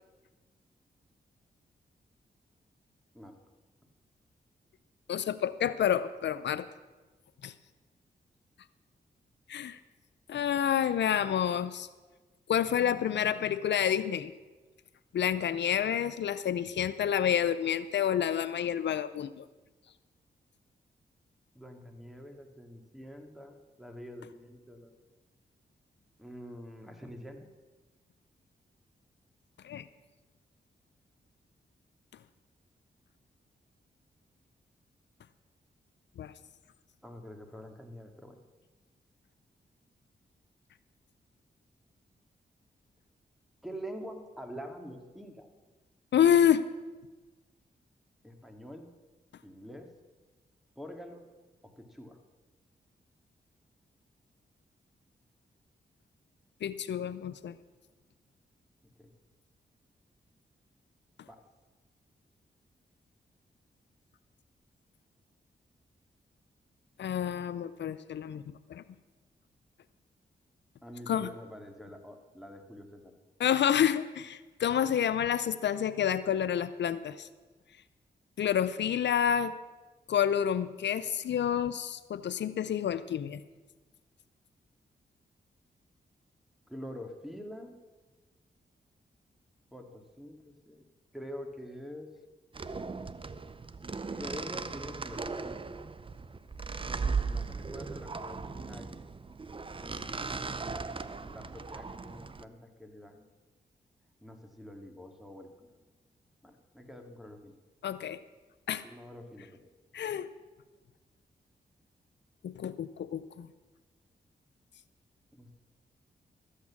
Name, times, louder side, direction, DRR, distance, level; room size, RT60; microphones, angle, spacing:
voice 1, 5.1-6.7 7.4-7.5 9.5-9.8 10.3-11.9 12.5-14.3 15.1-19.4 29.6-29.8 36.2-36.3 46.1-46.6 56.6-57.5 67.0-68.4 68.7-68.8 71.1-71.3 73.4-77.3 78.4-79.5 80.1-83.4 107.8-108.2 108.7-108.8 109.9-110.3 112.4-113.5, left 9 dB, 75° left, 13 dB, 0.5 m, -29 dB
voice 2, 21.5-24.9 26.2-27.5 37.0-38.4 43.6-45.5 48.2-48.9 49.4-49.9 50.8-51.3 51.6-52.2 59.0-59.1 61.3-61.4 70.8-73.1 86.7-87.7 89.7-90.8 91.1-92.1 94.1-95.7 96.9-98.9 99.8-100.4 100.6-103.2 104.2-105.7 106.4-107.5 108.8-109.5 115.3-115.5, equal, ahead, 4 dB, 2.3 m, -46 dB
sound 1, 92.5-102.4, right 4 dB, 30° right, 0.6 m, -37 dB
13.0 x 8.5 x 7.1 m, 1.2 s
cardioid pair, 50°, 18 cm